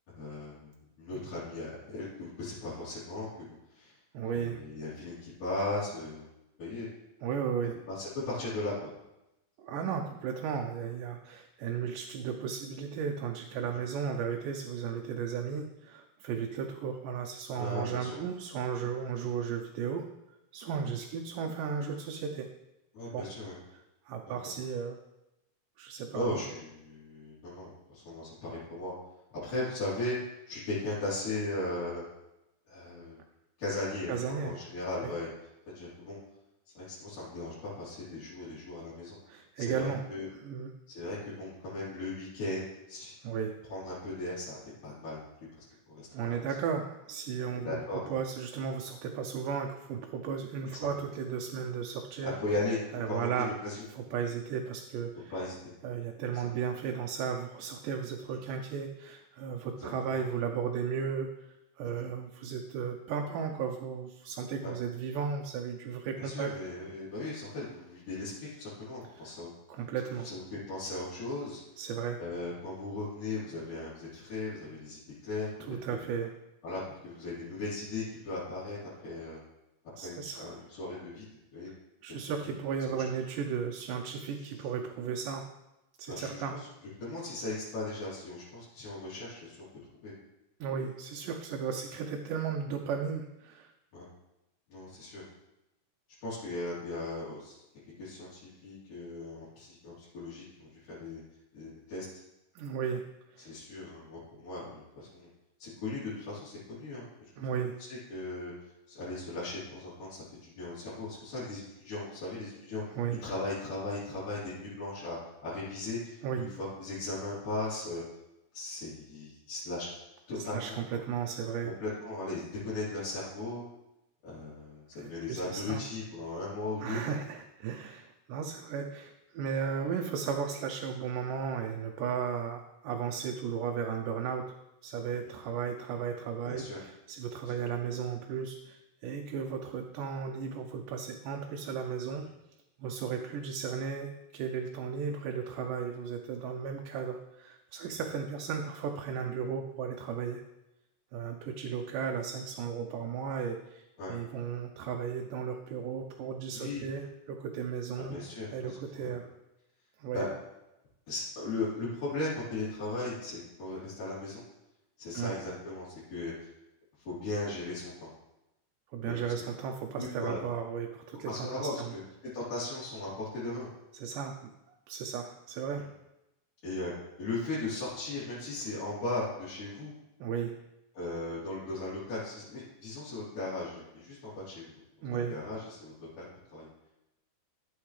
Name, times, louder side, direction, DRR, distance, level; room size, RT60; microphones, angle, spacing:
voice 1, 0.1-0.7 1.0-3.9 4.3-6.3 6.6-6.9 7.9-8.9 17.5-18.2 22.9-23.5 24.3-24.4 26.1-28.9 29.4-30.2 30.5-32.0 32.7-33.2 33.6-34.1 34.4-35.3 35.7-36.2 36.7-39.2 39.6-40.3 40.9-43.1 43.7-45.3 45.9-46.4 47.6-48.1 50.7-50.9 52.2-52.8 53.1-53.8 55.3-55.5 59.8-60.2 61.8-62.1 64.6-64.7 66.2-69.5 70.2-71.6 72.2-75.5 75.9-76.0 76.6-78.8 79.0-79.4 80.0-80.5 80.8-81.3 81.5-81.7 86.1-86.6 87.0-89.7 90.0-90.1 93.9-94.0 94.7-95.2 96.2-97.6 98.0-101.2 101.5-102.1 103.5-105.3 105.6-107.0 107.9-108.5 108.9-112.8 113.2-116.5 116.8-118.0 118.5-120.0 120.3-120.8 121.8-123.6 124.2-127.0 136.4-136.8 154.0-154.1 156.5-156.9 158.0-159.1 160.1-160.3 161.1-164.4 165.0-166.3 167.1-168.1 169.0-169.2 170.0-170.4 171.2-172.0 172.3-173.7 176.6-176.9 177.2-179.9 180.9-184.8 185.1-186.3 186.5-186.7, left 2 dB, 85° left, -13 dB, 4.7 m, -37 dB
voice 2, 4.1-4.6 7.2-7.8 9.6-20.1 20.5-22.5 23.1-23.3 24.1-25.0 25.8-26.4 34.1-34.6 39.3-40.0 40.3-40.7 43.2-43.6 46.1-52.4 52.9-53.5 53.9-55.3 55.8-66.5 69.1-69.3 69.7-70.3 71.8-72.2 75.6-76.3 80.0-80.6 81.7-81.8 82.0-85.5 86.0-86.6 90.6-93.7 102.6-103.0 103.3-103.5 107.4-107.8 112.9-113.2 116.2-116.5 120.4-121.7 124.9-125.8 126.8-134.6 134.8-142.3 142.8-150.4 151.1-158.2 158.5-159.3 160.0-160.3 165.1-165.3 168.9-171.9 173.9-175.9 180.2-180.6 185.0-185.4, right 7 dB, 90° right, 3 dB, 2.3 m, -35 dB
12.0 x 8.1 x 3.2 m, 0.92 s
omnidirectional pair, 3.7 m